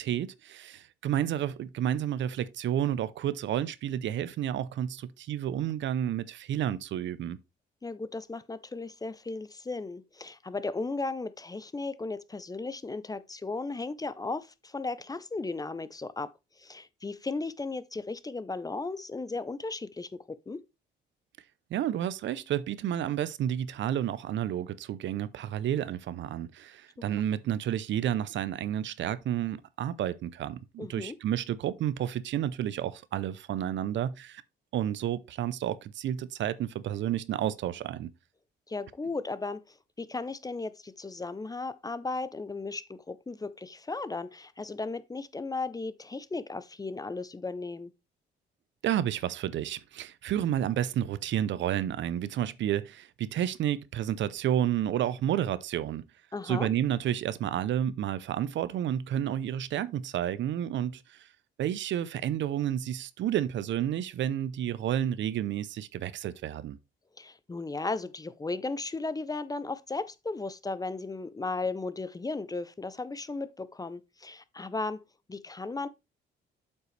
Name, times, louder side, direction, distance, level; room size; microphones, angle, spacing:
voice 1, 0.0-7.4 21.7-34.4 34.7-38.1 48.8-56.1 56.4-61.3 61.6-66.8, right 11 dB, 70° right, 0.6 m, -31 dB
voice 2, 7.8-20.6 30.8-31.2 38.7-47.9 56.3-56.7 67.2-75.0 75.3-75.9, left 3 dB, 20° left, 0.6 m, -36 dB
8.0 x 5.5 x 3.2 m
cardioid pair, 90°, 20 cm